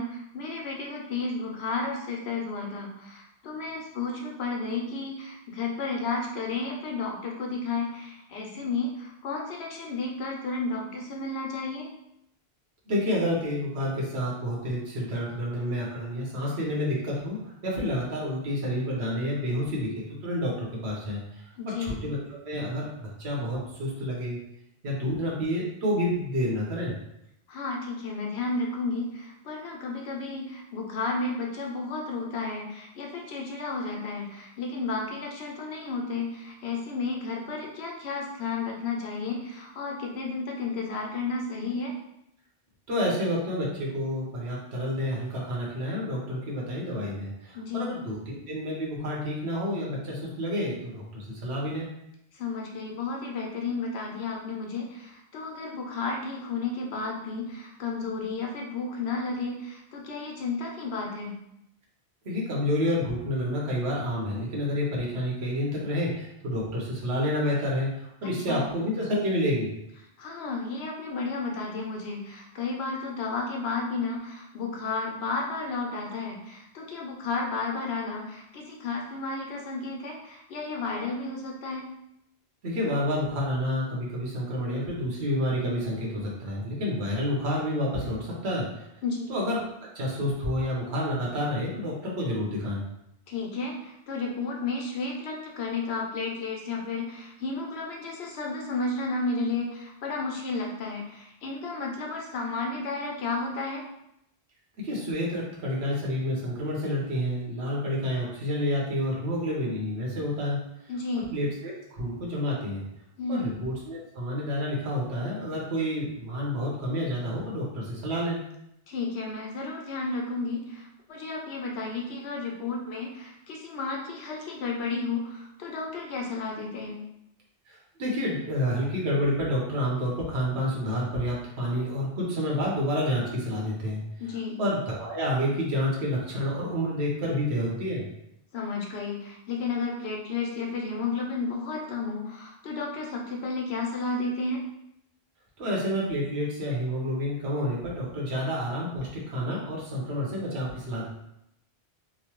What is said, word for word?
मेरे बेटे को तेज बुखार और सिर दर्द हुआ था, तो मैं सोच में पड़ गई कि घर पर इलाज करें या फिर डॉक्टर को दिखाएं। ऐसे में कौन से लक्षण देखकर तुरंत डॉक्टर से मिलना चाहिए? देखिए, अगर तेज़ बुखार के साथ बहुत तेज़ सिर दर्द, गर्दन में अकड़न या साँस लेने में दिक्कत हो या फिर लगातार उल्टी, शरीर पर दाने या बेहोशी दिखे, तो तुरंत डॉक्टर के पास जाएँ। और जी, छोटे बच्चों में अगर बच्चा बहुत सुस्त लगे या दूध ना पिए, तो भी देर ना करें। हाँ ठीक है, मैं ध्यान रखूंगी। पर ना कभी-कभी बुखार में बच्चा बहुत रोता है या फिर चिड़चिड़ा हो जाता है, लेकिन बाकी लक्षण तो नहीं होते। ऐसे में घर पर क्या क्या ध्यान रखना चाहिए और कितने दिन तक इंतजार करना सही है? तो ऐसे वक़्त में बच्चे को पर्याप्त तरल दें, हल्का खाना खिलाएँ और डॉक्टर की बताई दवाई दें। और जी, अगर दो तीन दिन में भी बुखार ठीक ना हो या बच्चा सुस्त लगे, तो डॉक्टर से सलाह भी लें। समझ गई। बहुत ही बेहतरीन बता दिया आपने मुझे। तो अगर बुखार ठीक होने के बाद भी कमजोरी या फिर भूख न लगे, तो क्या ये चिंता की बात है? देखिए, कमज़ोरी और भूख न लगना कई बार आम है, लेकिन अगर ये परेशानी कई दिन तक रहे, तो डॉक्टर से सलाह लेना बेहतर है और इससे अच्छा। आपको भी तसल्ली मिलेगी। हाँ, ये आपने बढ़िया बता दिया मुझे। कई बार तो दवा के बाद भी ना बुखार बार-बार लौट आता है। तो क्या बुखार बार-बार आना किसी खास बीमारी का संकेत है या ये वायरल भी हो सकता है? देखिए, बार-बार बुखार आना कभी-कभी संक्रमण या फिर दूसरी बीमारी का भी संकेत हो सकता है, लेकिन वायरल बुखार भी वापस लौट सकता है। जी, तो अगर बच्चा सुस्त हो या बुखार लगातार रहे, तो डॉक्टर को ज़रूर दिखाएँ। ठीक है। तो रिपोर्ट में श्वेत रक्त कणिका, प्लेटलेट्स या फिर हीमोग्लोबिन जैसे शब्द समझना ना मेरे लिए बड़ा मुश्किल लगता है। इनका मतलब और सामान्य दायरा क्या होता है? देखिए, श्वेत रक्त कणिकाएँ शरीर में संक्रमण से लड़ती हैं, लाल कणिकाएँ ऑक्सीजन ले जाती हैं और हीमोग्लोबिन इन्हीं में से होता है। और जी, प्लेटलेट्स खून को जमाती हैं। और हम्म, रिपोर्ट्स में सामान्य दायरा लिखा होता है। अगर कोई मान बहुत कम या ज़्यादा हो, तो डॉक्टर से सलाह लें। ठीक है, मैं ज़रूर ध्यान रखूंगी। मुझे आप ये बताइए कि अगर रिपोर्ट में किसी मान की हल्की गड़बड़ी हो, तो डॉक्टर क्या सलाह देते हैं? देखिए, अ, हल्की गड़बड़ी पर डॉक्टर आमतौर पर खान-पान सुधार, पर्याप्त पानी और कुछ समय बाद दोबारा जाँच की सलाह देते हैं। जी, और दवाएँ आगे की जाँच के लक्षण और उम्र देखकर भी तय होती है। समझ गई। लेकिन अगर प्लेटलेट्स या फिर हीमोग्लोबिन बहुत कम हो, तो डॉक्टर सबसे पहले क्या सलाह देते हैं? तो ऐसे में प्लेटलेट्स या हीमोग्लोबिन कम होने पर डॉक्टर ज़्यादा आराम, पौष्टिक खाना और संक्रमण से बचाव की सलाह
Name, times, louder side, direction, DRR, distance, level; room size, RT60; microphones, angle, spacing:
voice 1, 0.0-11.9 21.6-22.0 27.5-41.9 47.5-47.9 52.3-61.3 68.2-68.6 70.2-81.9 89.0-89.3 93.3-103.9 110.9-111.3 113.2-113.6 118.9-127.0 134.2-134.6 138.5-144.6, left 3 dB, 80° left, 0 dB, 0.9 m, -32 dB
voice 2, 12.9-21.4 21.8-22.2 22.4-24.4 24.8-26.9 42.9-51.9 62.2-67.9 68.2-69.7 82.6-88.9 89.3-89.6 89.9-92.8 104.8-110.6 111.3-112.8 113.3-118.4 127.7-134.0 134.6-138.0 145.6-151.1, equal, 85° right, -4 dB, 1.1 m, -29 dB
3.1 x 2.1 x 2.9 m, 0.79 s
omnidirectional pair, 1.1 m